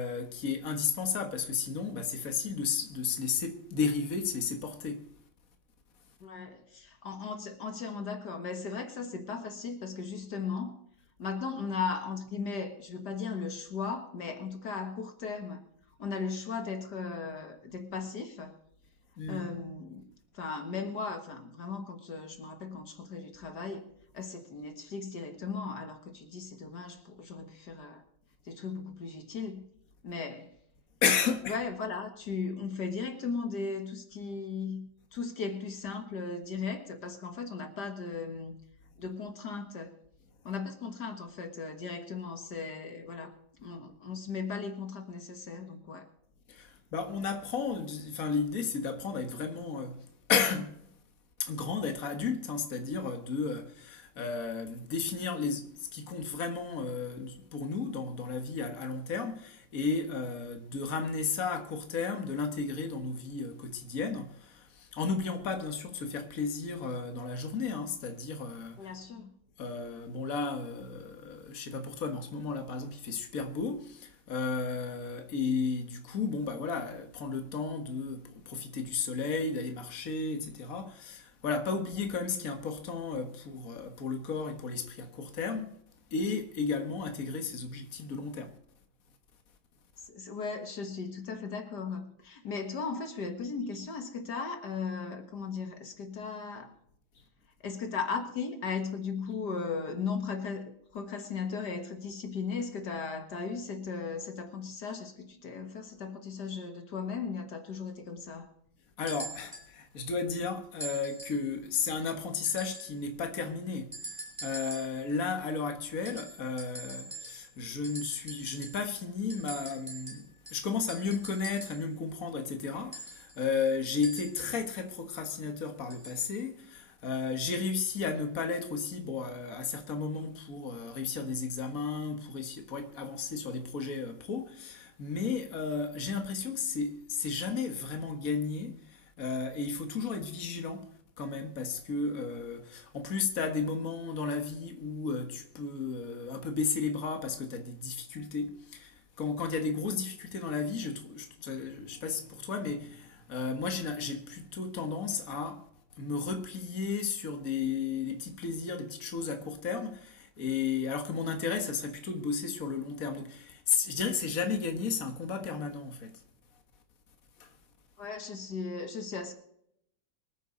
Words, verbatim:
euh, qui est indispensable, parce que sinon, bah, c'est facile de, de se laisser dériver, de se laisser porter. Ouais, en- enti- entièrement d'accord. Mais c'est vrai que ça, c'est pas facile parce que justement, maintenant, on a, entre guillemets, je veux pas dire le choix, mais en tout cas à court terme, on a le choix d'être euh, d'être passif. Euh, Hmm. Enfin, même moi, enfin, vraiment, quand euh, je me rappelle quand je rentrais du travail, euh, c'était Netflix directement, alors que tu te dis, c'est dommage, pour- j'aurais pu faire euh, des trucs beaucoup plus utiles. Mais ouais, voilà, tu, on fait directement des, tout ce qui, tout ce qui est plus simple, euh, direct, parce qu'en fait, on n'a pas de, de contraintes. On n'a pas de contraintes, en fait, euh, directement. C'est, voilà, on, on se met pas les contraintes nécessaires, donc ouais. Bah, on apprend, enfin, l'idée c'est d'apprendre à être vraiment euh, grand, d'être adulte, hein, c'est-à-dire de euh, euh, définir les, ce qui compte vraiment euh, pour nous dans, dans la vie à, à long terme et euh, de ramener ça à court terme, de l'intégrer dans nos vies euh, quotidiennes, en n'oubliant pas bien sûr de se faire plaisir euh, dans la journée, hein, c'est-à-dire euh, Bien sûr. euh, bon là, euh, je sais pas pour toi, mais en ce moment là par exemple il fait super beau. Euh, et du coup, bon bah voilà, prendre le temps de profiter du soleil, d'aller marcher, et cetera. Voilà, pas oublier quand même ce qui est important euh, pour, euh, pour le corps et pour l'esprit à court terme, et également intégrer ses objectifs de long terme. C'est- c'est- Ouais, je suis tout à fait d'accord. Mais toi, en fait, je voulais te poser une question. Est-ce que tu as, comment dire, est-ce que tu as Est-ce que tu as appris à être du coup euh, non procra- procrastinateur et être discipliné? Est-ce que tu as, eu cette, euh, cet apprentissage? Est-ce que tu t'es offert cet apprentissage de toi-même ou bien tu as toujours été comme ça? Alors, je dois dire euh, que c'est un apprentissage qui n'est pas terminé. Euh, là, à l'heure actuelle, euh, je ne suis, je n'ai pas fini ma. Je commence à mieux me connaître, à mieux me comprendre, et cetera. Euh, j'ai été très très procrastinateur par le passé. Euh, j'ai réussi à ne pas l'être aussi bon, euh, à certains moments pour euh, réussir des examens, pour, réussir, pour être avancé sur des projets euh, pro. Mais euh, j'ai l'impression que c'est c'est jamais vraiment gagné euh, et il faut toujours être vigilant quand même parce que euh, en plus tu as des moments dans la vie où euh, tu peux euh, un peu baisser les bras parce que tu as des difficultés. Quand quand il y a des grosses difficultés dans la vie, je trouve, je, je sais pas si c'est pour toi, mais euh, moi j'ai la- j'ai plutôt tendance à me replier sur des, des petits plaisirs, des petites choses à court terme, et alors que mon intérêt, ça serait plutôt de bosser sur le long terme. Donc, je dirais que c'est jamais gagné, c'est un combat permanent en fait. Ouais, je suis, je suis assez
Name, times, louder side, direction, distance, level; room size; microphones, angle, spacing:
voice 1, 0.0-5.1 19.2-19.5 31.0-31.6 46.5-50.8 51.4-68.9 69.6-85.7 86.1-88.5 109.0-113.9 114.4-140.9 141.2-155.7 156.0-166.1 167.4-167.5, left 5 dB, 50° left, 1.9 m, -33 dB
voice 2, 6.2-10.8 11.2-15.6 16.0-18.6 19.3-23.9 24.1-28.0 28.4-29.6 30.0-30.5 31.5-38.6 39.0-40.0 40.4-43.3 43.6-46.1 68.8-69.3 90.1-96.7 97.6-108.5 168.0-169.3, left 5 dB, 65° left, 2.1 m, -37 dB
sound 1, 109.1-109.7 110.8-111.5 112.4-113.0 113.9-115.0 116.0-117.6 117.8-118.9 119.3-121.9 122.9-124.6 125.9-126.2 127.1-127.2, right 1 dB, 10° right, 3.7 m, -43 dB
25.0 x 9.3 x 4.0 m
omnidirectional pair, 1.9 m